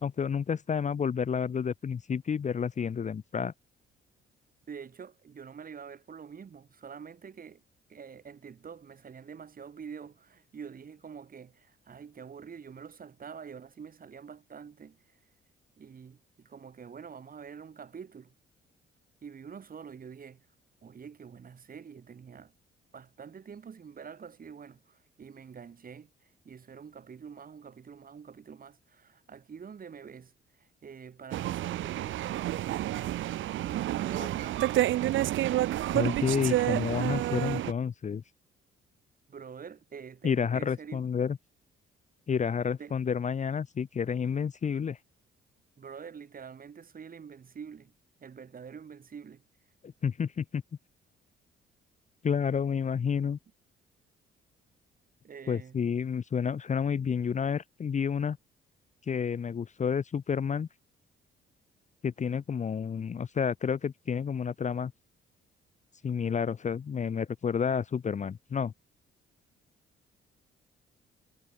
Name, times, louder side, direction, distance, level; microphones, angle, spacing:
voice 1, 0.0-3.5 34.2-34.3 35.9-38.2 40.2-41.4 42.3-45.0 49.8-50.6 52.2-53.4 55.5-58.4 59.1-60.7 62.0-64.9 66.0-68.7, left 7 dB, 35° left, 0.8 m, -30 dB
voice 2, 4.7-7.6 7.9-15.2 15.8-18.3 19.2-20.5 20.8-22.5 22.9-32.9 33.6-34.7 39.3-41.1 42.8-42.9 45.8-47.9 48.2-49.4 55.2-55.8, right 6 dB, 45° right, 7.5 m, -46 dB
sound 1, 31.3-37.7, right 14 dB, 75° right, 1.0 m, -29 dB
cardioid pair, 90°, 20 cm